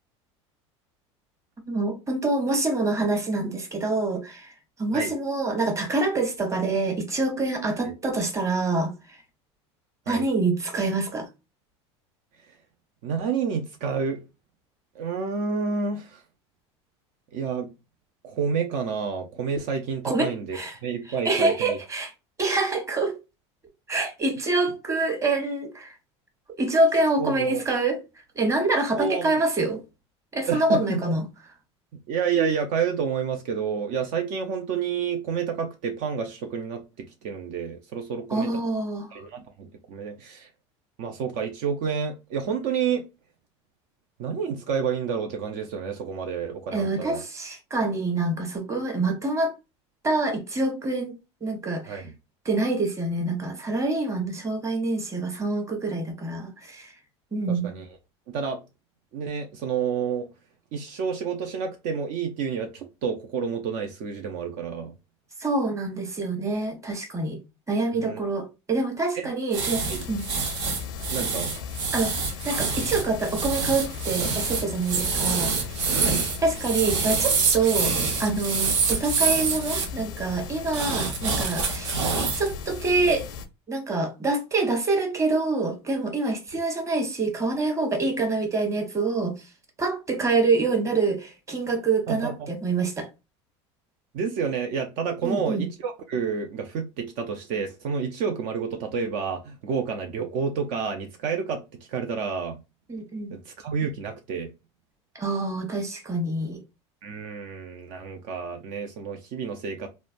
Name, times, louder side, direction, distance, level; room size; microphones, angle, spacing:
voice 1, 1.7-4.5 4.8-9.2 10.1-11.3 20.0-20.8 21.2-22.1 22.4-23.1 23.9-25.9 26.6-28.0 28.3-29.8 30.3-31.2 38.3-39.1 46.7-49.5 50.0-52.0 52.4-56.9 57.3-57.7 65.4-67.4 67.7-70.2 71.9-72.1 72.4-75.5 76.4-82.0 82.4-83.3 83.7-89.4 89.8-93.1 95.2-95.7 102.9-103.3 105.1-106.6, right 3 dB, 20° right, 1.0 m, -26 dB
voice 2, 13.0-14.2 14.9-16.2 17.3-17.7 18.2-21.8 27.2-27.6 29.0-29.2 30.5-31.1 32.1-36.8 37.2-38.5 39.1-40.5 41.0-43.1 44.2-47.2 51.9-52.1 57.5-57.9 58.3-58.6 59.1-60.3 60.7-64.9 67.9-68.2 69.2-69.3 69.9-70.0 71.1-71.5 75.6-75.7 76.0-76.3 92.1-92.3 94.1-101.6 101.9-102.6 103.3-104.5 107.0-109.9, right 6 dB, 60° right, 0.5 m, -29 dB
sound 1, 69.5-79.9 80.7-82.5 82.9-83.1, right 5 dB, 80° right, 0.8 m, -26 dB
sound 2, 69.8-83.5, left 6 dB, 80° left, 0.5 m, -37 dB
3.1 x 2.1 x 2.5 m
hypercardioid pair, 90°, 15 cm